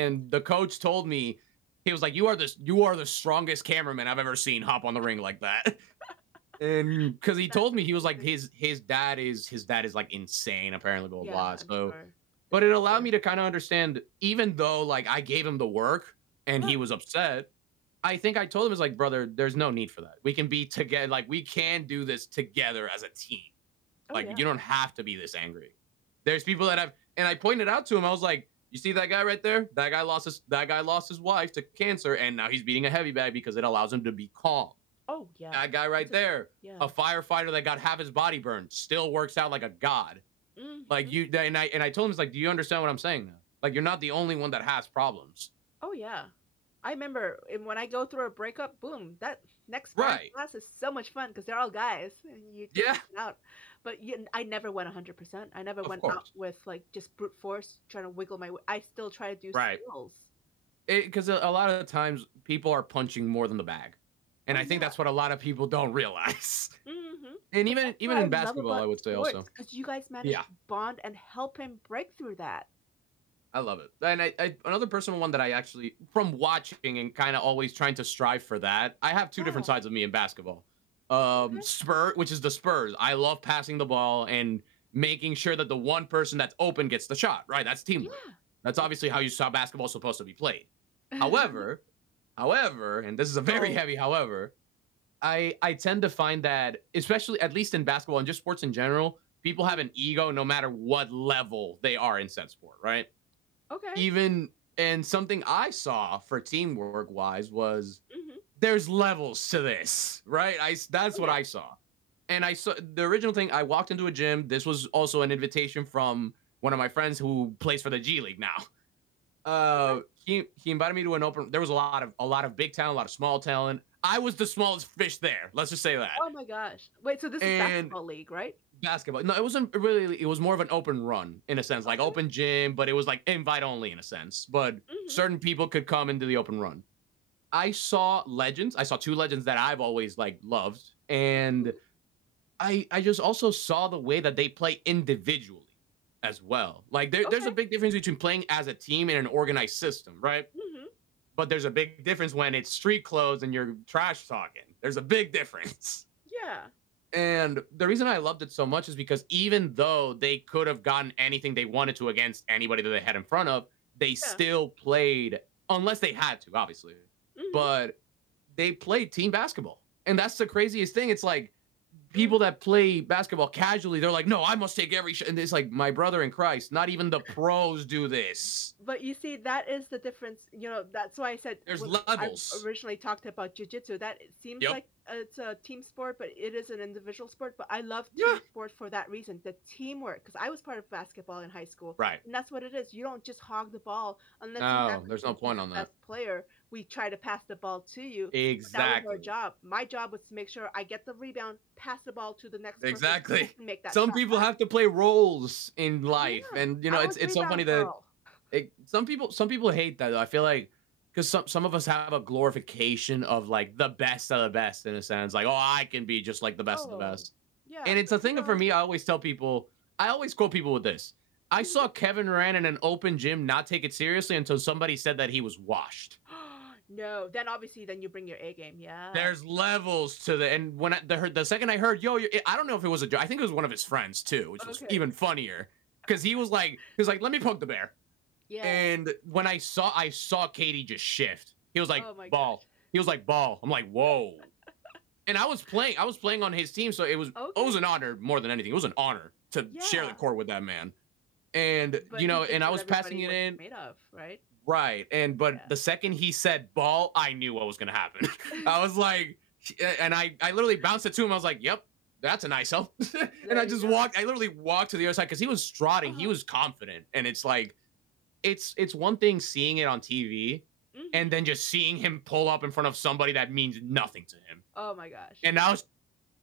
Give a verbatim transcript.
And the coach told me, he was like, you are the, you are the strongest cameraman I've ever seen hop on the ring like that. And because he told me, he was like, his his dad is his dad is like insane, apparently, blah, blah, blah. So, sure. But it allowed me to kind of understand, even though like I gave him the work and he was upset, I think I told him, it's like, brother, there's no need for that. We can be together. Like, we can do this together as a team. Oh, like, yeah. You don't have to be this angry. There's people that have, and I pointed out to him, I was like, you see that guy right there? That guy lost his, that guy lost his wife to cancer, and now he's beating a heavy bag because it allows him to be calm. Oh, yeah. That guy right there, yeah. A firefighter that got half his body burned, still works out like a god. Mm-hmm. Like, you, and I, and I told him, it's like, do you understand what I'm saying now? Like, you're not the only one that has problems. Oh, yeah. I remember when I go through a breakup, boom, that next right. class is so much fun because they're all guys. And you yeah. out. But you, I never went one hundred percent. I never of went course. out with, like, just brute force, trying to wiggle my way. I still try to do right. skills. Because a, a lot of the times, people are punching more than the bag. And oh, I think yeah. that's what a lot of people don't realize. Mm-hmm. And even that's even in I basketball, I would say sports, also. Because you guys managed yeah. to bond and help him break through that. I love it. And I, I another personal one that I actually, from watching and kind of always trying to strive for that, I have two oh. different sides of me in basketball. Um, okay. Spur, which is the Spurs. I love passing the ball and making sure that the one person that's open gets the shot, right? That's teamwork. Yeah. That's obviously how you saw basketball supposed to be played. However, however, and this is a very oh. heavy however, I, I tend to find that, especially at least in basketball and just sports in general, people have an ego no matter what level they are in said sport, right? Okay. Even, and something I saw for teamwork wise was mm-hmm. there's levels to this, right? I, that's okay. what I saw. And I saw the original thing. I walked into a gym. This was also an invitation from one of my friends who plays for the G League now. Uh, okay. he, he invited me to an open, there was a lot of, a lot of big talent, a lot of small talent. I was the smallest fish there. Let's just say that. Oh my gosh. Wait, so this and, is basketball league, right? Basketball. No, it wasn't really, it was more of an open run in a sense, like open gym, but it was like invite only in a sense, but mm-hmm. certain people could come into the open run. I saw legends. I saw two legends that I've always like loved. And I, I just also saw the way that they play individually as well. Like there, okay. there's a big difference between playing as a team in an organized system, right? Mm-hmm. But there's a big difference when it's street clothes and you're trash talking. There's a big difference. Yeah. And the reason I loved it so much is because even though they could have gotten anything they wanted to against anybody that they had in front of, they yeah. still played, unless they had to, obviously. Mm-hmm. But they played team basketball. And that's the craziest thing. It's like people that play basketball casually, they're like, no, I must take every shot. And it's like, my brother in Christ, not even the pros do this. But you see, that is the difference. You know, that's why I said there's levels. I originally talked about jiu-jitsu. That it seems yep. like it's a team sport, but it is an individual sport. But I love team yeah. sport for that reason, the teamwork. Because I was part of basketball in high school. Right. And that's what it is. You don't just hog the ball unless no, you have there's no point on that. Best player. We try to pass the ball to you. Exactly. That was our job. My job was to make sure I get the rebound, pass the ball to the next person. Exactly. And make that some people back. have to play roles in life, yeah. and you know I it's it's so funny that it, some people some people hate that. Though. I feel like because some some of us have a glorification of like the best of the best in a sense, like oh I can be just like the best oh. of the best. Yeah. And it's a thing yeah. for me. I always tell people. I always quote people with this. I saw Kevin Durant in an open gym not take it seriously until somebody said that he was washed. No, then obviously, then you bring your A game, yeah. There's levels to the, and when I, the, the second I heard, yo, you're, I don't know if it was a joke. I think it was one of his friends too, which was okay. even funnier. Because he was like, he was like, let me poke the bear. Yeah. And when I saw, I saw Katie just shift. He was like, oh ball. Gosh. He was like, ball. I'm like, whoa. And I was playing, I was playing on his team, so it was, okay. it was an honor more than anything. It was an honor to yeah. share the court with that man. And, but you know, and I was passing it in. Made of, right? Right. And but yeah. the second he said ball, I knew what was going to happen. I was like, and I, I literally bounced it to him. I was like, yep, that's a nice help. And I just walked, I literally walked to the other side because he was strutting. Uh-huh. He was confident. And it's like, it's it's one thing seeing it on T V mm-hmm. and then just seeing him pull up in front of somebody that means nothing to him. Oh my gosh. And now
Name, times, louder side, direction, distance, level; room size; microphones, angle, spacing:
voice 1, 0.0-1.3 1.9-5.8 6.6-11.9 12.5-16.1 16.5-17.4 18.0-23.5 24.1-25.7 26.3-26.9 27.2-28.4 28.7-34.7 35.5-36.4 36.8-40.2 40.9-43.4 43.6-45.5 50.0-50.2 52.7-53.0 56.0-56.2 59.5-59.8 60.9-63.9 64.5-66.7 67.5-69.3 70.2-70.4 73.5-80.6 81.1-84.6 84.9-88.2 88.6-90.6 91.2-91.8 92.4-94.5 95.2-99.1 99.4-103.0 104.0-104.5 104.8-108.0 108.6-111.7 112.3-116.3 116.6-118.7 119.4-126.2 127.4-127.9 128.8-134.8 135.1-136.8 137.5-140.8 141.1-141.8 142.6-145.6 146.2-150.4 151.4-154.5 154.8-156.0 157.1-163.6 164.0-165.4 165.7-167.0 167.5-167.9 168.6-169.7 170.1-171.5 172.1-178.7 181.7-182.6 184.6-184.7 188.2-188.4 192.0-192.2 194.6-195.8 198.3-199.0 202.8-203.5 203.9-207.9 208.5-208.7 208.9-210.7 211.1-217.2 217.8-219.6 220.0-221.1 221.5-226.1 229.1-234.6 234.9-235.6 236.1-237.9 238.6-241.4 241.7-242.0 242.3-242.6 242.9-244.3 245.3-250.9 251.5-253.6 254.7-259.3 259.6-261.8 262.2-267.7 268.4-270.6 271.1-274.6 275.4-275.8, right 12 dB, 80° right, 0.4 m, -28 dB
voice 2, 11.2-12.1 12.9-13.1 16.6-16.8 24.1-24.4 35.1-35.6 36.6-36.9 40.6-41.2 45.8-46.3 46.8-49.4 49.7-50.5 50.8-52.7 53.1-60.1 64.5-64.9 66.9-67.4 67.8-68.8 69.1-70.4 70.7-72.6 79.4-79.7 81.3-81.7 88.0-88.3 91.1-91.6 93.5-93.8 99.7-99.8 103.7-104.1 108.1-108.4 111.1-111.4 119.9-120.0 126.1-128.5 131.8-132.2 134.9-135.2 141.5-141.8 147.2-147.5 150.5-150.9 156.3-156.7 164.2-164.4 167.4-167.7 172.1-172.3 177.2-177.3 178.8-184.8 185.1-191.9 192.3-195.0 195.2-198.3 198.7-203.0 203.6-204.5 206.2-206.6 206.9-208.0 216.7-217.3 217.7-218.0 218.3-218.6 221.6-221.9 226.3-229.3 234.6-235.0 236.8-236.9 238.5-238.9 242.0-242.3 244.8-244.9 245.7-245.8 247.4-247.8 249.7-250.1 252.0-254.4 255.6-255.7 258.5-258.7 263.4-264.0 266.0-266.3 270.9-271.2 274.8-275.5, left 1 dB, 5° left, 0.4 m, -39 dB
5.6 x 2.0 x 3.6 m
cardioid pair, 90°, 20 cm